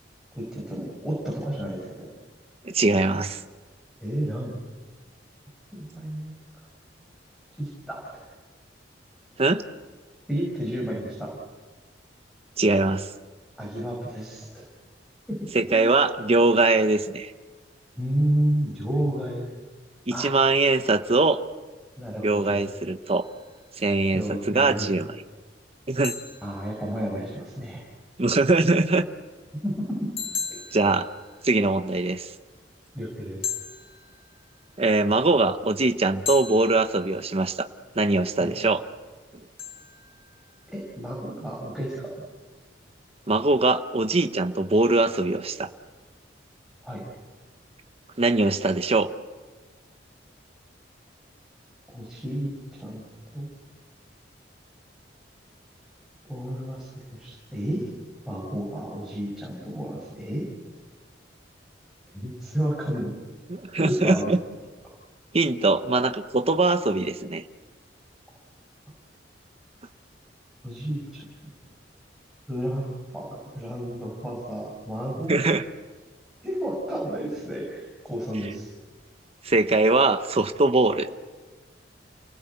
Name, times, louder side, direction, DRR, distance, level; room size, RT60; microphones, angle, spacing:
voice 1, 0.4-2.1 4.0-4.6 5.7-6.3 7.0-7.1 7.6-8.2 10.3-11.3 13.6-14.6 15.7-15.9 18.0-19.4 20.1-20.3 22.0-22.7 24.1-24.9 26.4-27.8 29.6-29.7 30.5-30.6 32.9-33.5 38.4-38.5 40.7-42.1 46.8-47.0 51.9-53.0 53.3-53.5 56.3-57.8 58.3-60.4 62.1-63.1 63.8-64.3 70.6-71.5 72.5-73.3 73.5-75.4 76.4-78.7, right 1 dB, ahead, -4 dB, 5.6 m, -31 dB
voice 2, 2.6-3.4 9.4-9.6 12.6-13.1 15.5-17.3 20.1-21.4 22.2-23.3 23.8-25.1 25.9-26.2 28.2-29.0 30.7-31.1 31.4-32.3 34.8-37.7 38.0-38.8 43.3-45.7 48.2-49.1 63.5-64.4 65.3-67.4 75.3-75.6 79.4-81.1, right 2 dB, 35° right, 8 dB, 0.9 m, -22 dB
sound 1, 23.0-23.8 26.0-27.4 30.2-31.9 33.4-34.8 36.2-37.6 39.6-40.8, left 7 dB, 35° left, 2.5 m, -37 dB
29.5 x 19.5 x 8.1 m, 1.4 s
head